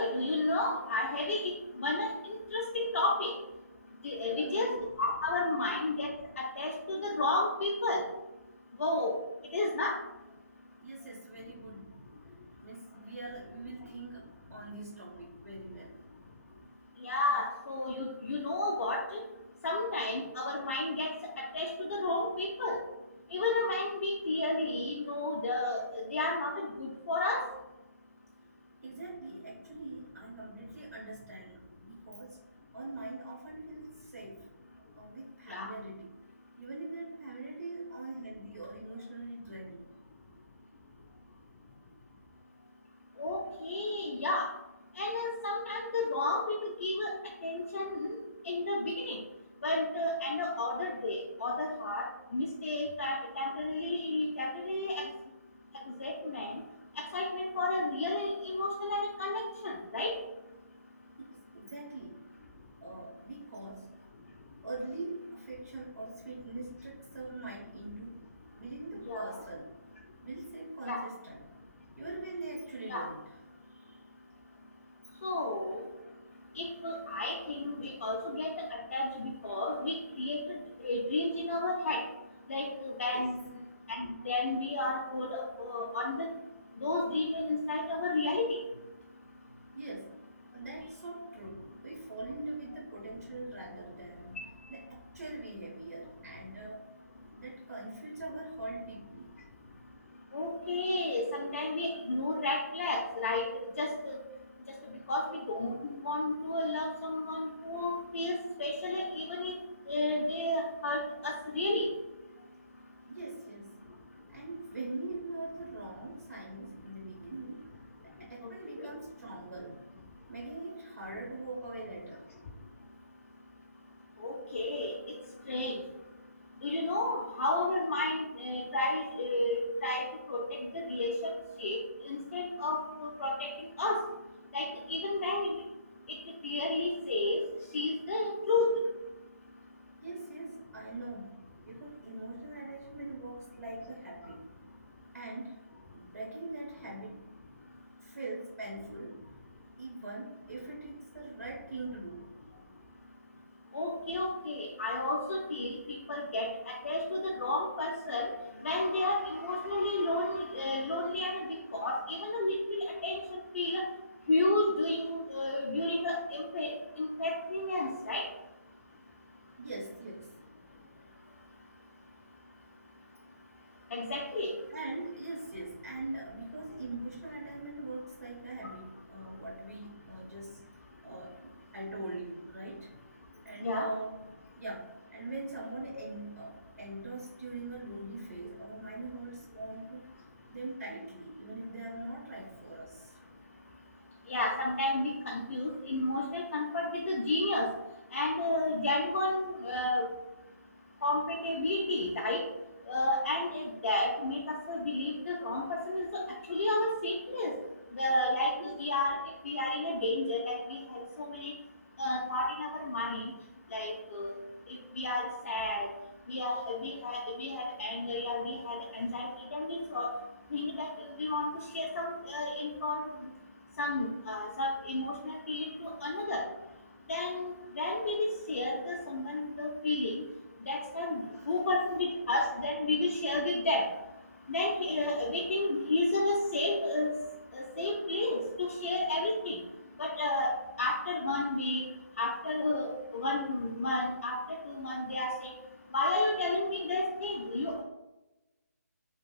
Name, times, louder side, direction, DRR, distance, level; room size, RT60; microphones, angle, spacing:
voice 1, 0.0-3.3 4.0-4.7 5.0-6.1 6.4-8.0 8.8-9.1 9.5-9.9 17.0-19.2 19.6-21.1 21.4-22.8 23.3-27.4 35.5-35.7 43.2-44.5 45.0-47.1 47.4-48.2 48.4-49.2 49.6-52.0 52.3-55.1 56.0-56.6 57.1-60.1 69.1-69.4 70.9-71.0 72.9-73.1 75.2-75.8 76.6-78.5 78.9-80.4 80.8-82.0 82.5-83.4 83.9-86.3 86.8-88.5 100.3-104.2 105.1-109.5 109.9-111.9 118.8-118.9 124.2-124.9 125.5-125.8 126.6-130.4 130.7-131.3 131.6-131.8 132.0-134.0 134.5-135.6 136.1-136.2 136.4-137.4 137.7-138.7 153.7-155.8 156.1-158.3 158.6-163.8 164.3-168.3 173.9-174.5 183.6-183.9 194.3-197.7 198.1-200.1 201.0-202.4 202.9-206.2 206.5-207.5 207.9-208.5 208.8-209.2 209.4-211.5 212.0-213.3 213.7-214.3 214.7-215.9 216.3-220.1 220.5-223.1 223.8-226.5 227.1-230.2 230.7-233.9 234.5-237.1 237.5-239.6 240.0-240.5 240.8-241.9 242.2-245.5 245.9-247.8, left 2 dB, 50° left, -1 dB, 0.4 m, -32 dB
voice 2, 4.2-4.8 5.5-5.8 10.8-11.9 12.6-16.0 28.4-28.5 28.8-32.4 32.7-34.5 34.9-36.1 36.6-39.9 61.3-62.2 62.8-63.9 64.6-68.2 68.6-69.7 70.2-71.5 72.0-73.2 73.8-74.0 77.8-77.9 83.1-83.3 89.7-90.1 90.5-94.4 94.7-96.8 97.4-99.3 113.1-113.8 114.3-117.7 118.0-119.8 120.3-122.2 140.0-144.4 145.1-145.6 145.9-147.2 148.0-149.2 149.8-152.4 153.3-153.4 169.6-170.3 174.7-180.6 181.0-182.9 183.4-184.1 184.6-190.1 190.5-193.2 208.5-208.7 231.4-231.5, right 2 dB, 75° right, -3 dB, 0.8 m, -42 dB
2.8 x 2.7 x 2.2 m, 1.0 s
figure-of-eight pair, 160°, 9 cm